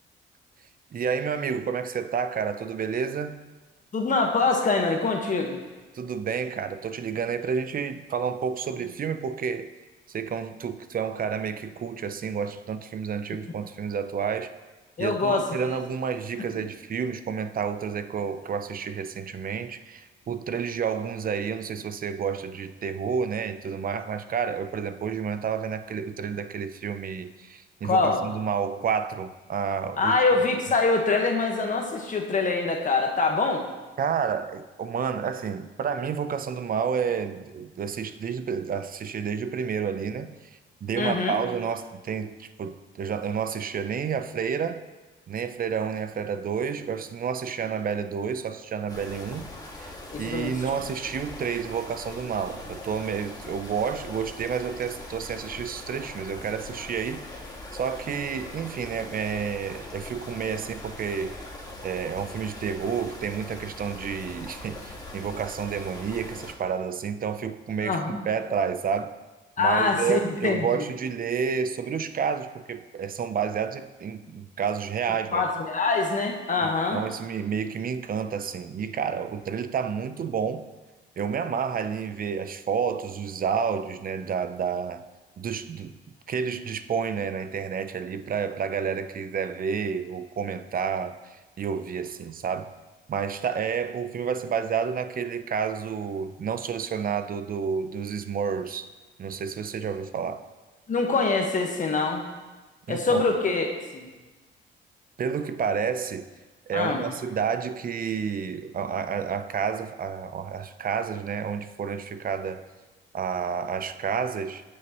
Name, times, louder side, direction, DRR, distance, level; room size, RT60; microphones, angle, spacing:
voice 1, 0.9-3.4 5.9-9.7 10.1-14.5 15.0-30.2 34.0-40.3 40.8-44.9 45.3-57.2 57.7-61.4 61.8-69.1 69.6-75.5 76.6-80.7 81.2-85.0 85.4-85.9 86.3-92.7 93.1-98.8 99.2-100.5 102.9-103.3 105.2-106.3 106.7-112.6 113.1-114.6, right 6 dB, 45° right, 10 dB, 0.6 m, -30 dB
voice 2, 3.9-5.6 15.0-15.8 27.8-28.2 30.0-33.6 41.0-41.4 50.1-50.5 67.8-68.2 69.6-70.8 75.3-77.0 100.9-102.2 102.9-103.7 103.9-104.0 106.7-107.0, left 3 dB, 40° left, 2 dB, 1.4 m, -24 dB
sound 1, 48.9-66.6, left 2 dB, 20° left, 1.8 m, -41 dB
18.5 x 6.3 x 3.0 m, 1.2 s
cardioid pair, 90°, 20 cm